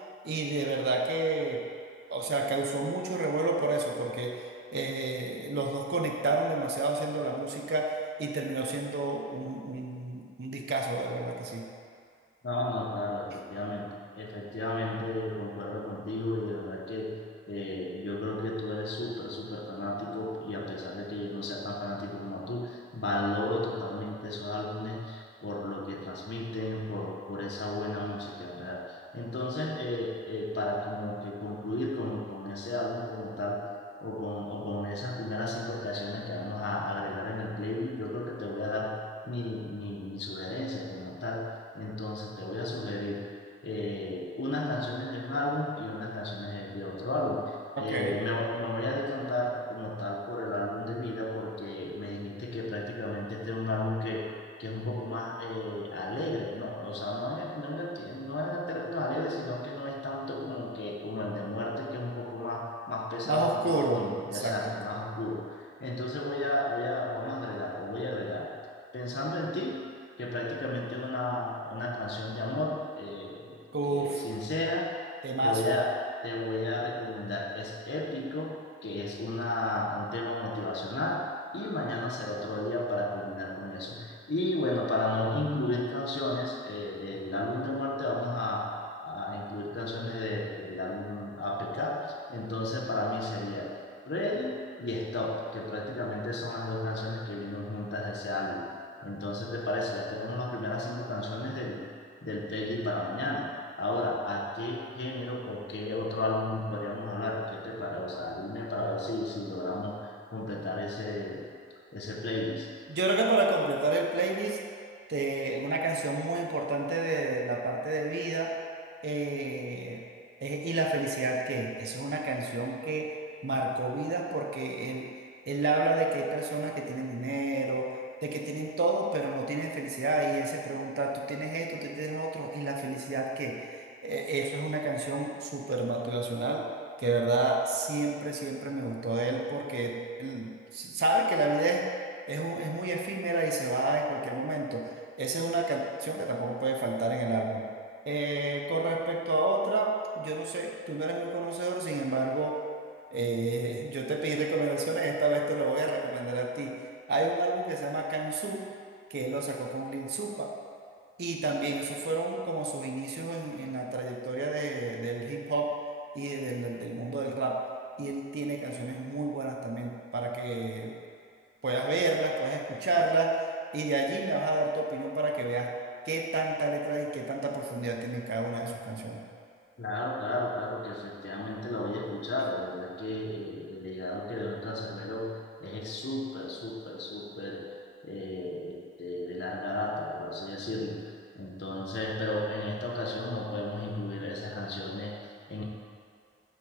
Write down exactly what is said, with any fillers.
Y de verdad que, o sea, causó mucho revuelo por eso, porque eh, los dos conectaron demasiado haciendo la música y terminó siendo un, un, un discazo, de verdad que sí. No, no, claro, efectivamente, efectivamente concuerdo contigo y de verdad que eh, yo creo que tú eres súper, súper fanático y a pesar de que yo no sea tan fanático como tú, valoro totalmente esos álbumes por lo que transmiten, por, por esa buena música, ¿verdad? Entonces, eh, eh, para como que concluir con, con ese álbum como tal, o con, o con esas primeras cinco canciones que vamos a agregar en el playlist, yo creo que te voy a dar mi, mi, mi sugerencia como tal. Entonces te voy a sugerir eh, unas canciones de un álbum y unas canciones de otro álbum. Ok, Eh, me, me voy a decantar como tal por el álbum de Vida porque me dijiste que prácticamente este es un álbum que, que es un poco más eh, alegre, ¿no? O sea, no es, no es, no es en términos alegres, sino que no es tanto como, que, como el de muerte, que es un poco más, más más pesado, más oscuro, profundo, exacto, exacto. más oscuro. Entonces voy a, voy a, vamos a agregar, voy a agregar. Pensando en ti, que prácticamente es una, una canción de amor eh, eh, Uf, sincera, te voy temazo. a, te voy a recomendar. Es Épico, que es una, un tema motivacional, y mañana será otro día para culminar con eso. Y bueno, para no incluir canciones eh, del álbum de muerte, vamos a, a incluir canciones de- del álbum A P K. Entonces, para mí sería Ready y Stop, que prácticamente son las dos canciones que vienen juntas de ese álbum. Entonces, ¿te parece? Ya tenemos las primeras cinco canciones del, del playlist para mañana. Ahora, ¿a qué género o qué otro álbum podríamos hablar? ¿Qué te parece? O sea, dime para ver si, si logramos completar ese, ese playlist. Yo creo que para completar el playlist, te- una canción muy importante de la parte de vida eh, es Y la felicidad que es. Es una canción que marcó vidas porque él, él habla de que hay personas que tienen dinero, de que tienen todo, pero no tienen felicidad. Y él se pregunta, ¿tú tienes esto, tú tienes otro? ¿Y la felicidad qué? Eh, eso es una canción súper motivacional que de verdad siempre, siempre me gustó de él porque él sabe que la vida es es, un- es muy efímera y se va en cualquier momento. Esa es una canción que tampoco puede faltar en el álbum. Eh, con respecto a otra, yo no sé, tú no eres muy conocedor, sin embargo, eh, yo te pedí recomendaciones, esta vez te lo voy a recomendar a ti. Hay un álbum que se llama Kansu, que él lo sacó con Lil Supa. Y también esos fueron como sus inicios en, en la trayectoria de- del hip hop y del, del mundo del rap. Y él tiene canciones muy buenas también para que puedas verlas, puedas escucharlas y de allí me vas a dar tu opinión para que veas qué tanta letra y qué tanta profundidad tiene cada una de sus canciones. Claro, claro, claro, que efectivamente lo voy a escuchar. La verdad que el legado que dejó Canserbero es súper, súper, súper eh, de, de larga data, por así decirlo. Entonces, pero en esta ocasión no podemos incluir esas canciones en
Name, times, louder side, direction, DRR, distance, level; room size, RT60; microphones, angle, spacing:
voice 1, 0.2-1.6 2.1-11.7 47.8-48.2 63.3-64.8 73.7-74.2 75.2-75.8 112.9-114.6 115.1-118.6 119.0-120.0 120.4-125.1 125.5-136.7 137.0-141.9 142.3-147.6 148.1-152.6 153.1-156.8 157.1-158.7 159.1-160.5 161.2-165.8 166.1-167.6 168.0-170.9 171.6-173.5 173.7-175.7 176.1-179.2, right 2 dB, 65° right, 2 dB, 0.6 m, -30 dB
voice 2, 12.4-17.2 17.5-33.7 34.0-39.0 39.2-43.2 43.6-54.3 54.6-68.5 68.9-69.8 70.2-74.9 75.4-75.9 76.2-81.2 81.5-93.8 94.1-98.7 99.0-101.9 102.2-103.5 103.8-111.4 111.9-112.7 179.8-185.3 185.6-187.7 188.0-191.0 191.3-195.6, left 1 dB, 70° left, 0 dB, 0.7 m, -33 dB
5.1 x 4.3 x 4.2 m, 2.2 s
head